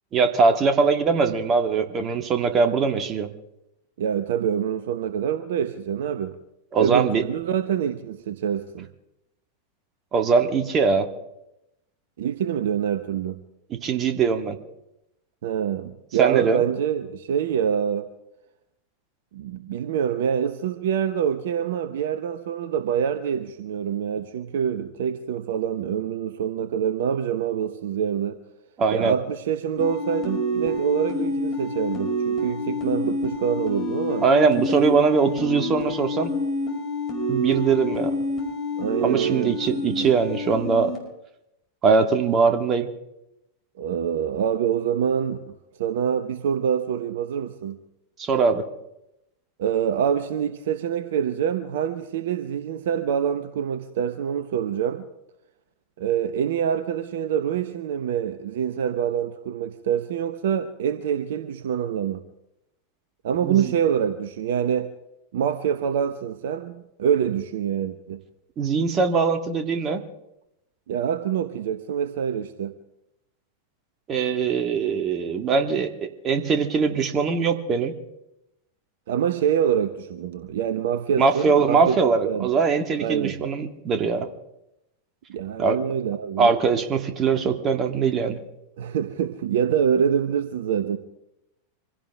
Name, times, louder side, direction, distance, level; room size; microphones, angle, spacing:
voice 1, 0.1-3.3 6.7-7.2 10.1-11.1 13.8-14.6 16.2-16.6 28.8-29.1 34.2-36.3 37.3-38.2 39.0-40.9 41.8-42.9 48.2-48.6 63.4-63.7 68.6-70.0 74.1-75.9 76.2-77.9 81.2-84.3 85.6-85.8 86.4-88.4, right 5 dB, 30° right, 1.8 m, -21 dB
voice 2, 4.0-6.4 6.8-8.9 12.2-13.4 15.4-18.1 19.3-28.4 28.9-34.2 34.7-34.8 38.8-40.1 43.8-45.4 45.8-47.8 49.6-55.0 56.0-62.2 63.2-64.9 65.3-68.2 70.9-72.7 79.1-82.0 82.2-82.6 83.0-83.4 85.3-86.5 88.8-91.0, right 8 dB, 55° right, 0.9 m, -26 dB
sound 1, 29.8-41.0, left 1 dB, 25° left, 5.7 m, -28 dB
25.5 x 16.5 x 3.5 m
figure-of-eight pair, 90°, 0 cm